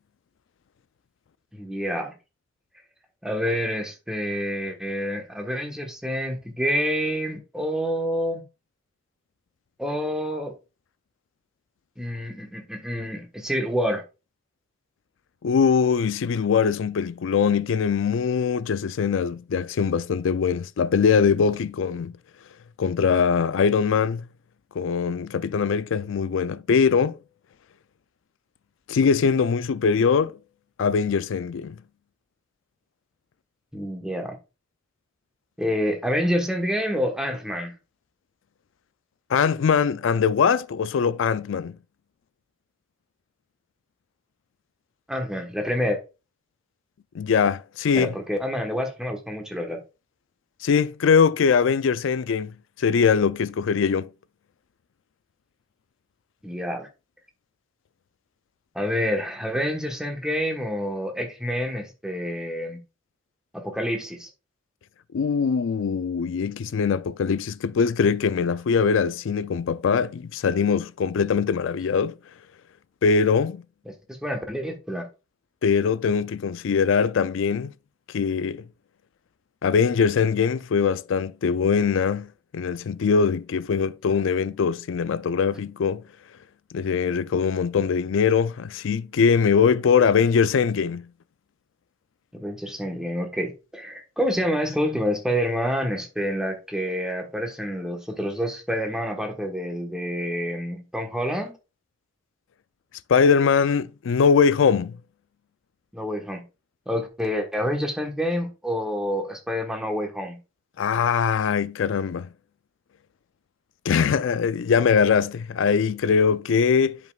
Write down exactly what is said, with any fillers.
Ya. A ver, este. eh, Avengers Endgame o. O. mm, mm, mm, mm, Civil War. Uy, Civil War es un peliculón y tiene muchas escenas de acción bastante buenas. La pelea de Bucky con, contra Iron Man, con Capitán América es muy buena, pero sigue siendo muy superior a Avengers Endgame. Ya. Eh, ¿Avengers Endgame o Ant-Man? ¿Ant-Man and the Wasp o solo Ant-Man? Ant-Man, la primera. Ya, sí, Porque Ant-Man and the Wasp no me gustó mucho, la verdad. sí, creo que Avengers Endgame sería lo que escogería yo. Ya. A ver, ¿Avengers Endgame o X-Men, este. Apocalipsis? Uy, X-Men Apocalipsis, que puedes creer que me la fui a ver al cine con papá y salimos completamente maravillados, pero, Es que es buena película. pero tengo que considerar también que Avengers Endgame fue bastante buena en el sentido de que fue todo un evento cinematográfico, eh, recaudó un montón de dinero, así que me voy por Avengers Endgame. Avengers Endgame, ok. ¿Cómo se llama esta última de Spider-Man? Este, en la que aparecen los otros dos Spider-Man, aparte del de Tom Holland. Spider-Man No Way Home. No Way Home. Ok, Avengers Endgame o Spider-Man No Way Home. Ay, caramba. Ya me agarraste. Ahí creo que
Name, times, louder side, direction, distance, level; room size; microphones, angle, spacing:
voice 1, 1.5-2.1 3.2-8.4 9.8-10.6 12.0-14.0 33.7-34.4 35.6-37.7 45.1-46.0 48.0-49.8 56.4-56.9 58.7-62.8 63.5-64.3 74.1-75.1 92.3-101.5 105.9-106.4 106.9-110.4, equal, 5° right, 1.2 m, -28 dB
voice 2, 15.4-22.2 22.8-24.3 24.7-27.2 28.9-30.4 30.8-31.8 39.3-41.8 47.1-48.1 50.6-52.5 52.8-54.1 65.1-72.1 73.0-73.6 75.6-77.7 78.1-78.6 79.6-86.0 86.7-91.1 103.1-104.9 110.8-112.3 113.9-117.0, left 6 dB, 75° left, 0.4 m, -22 dB
10.5 x 5.3 x 2.4 m
head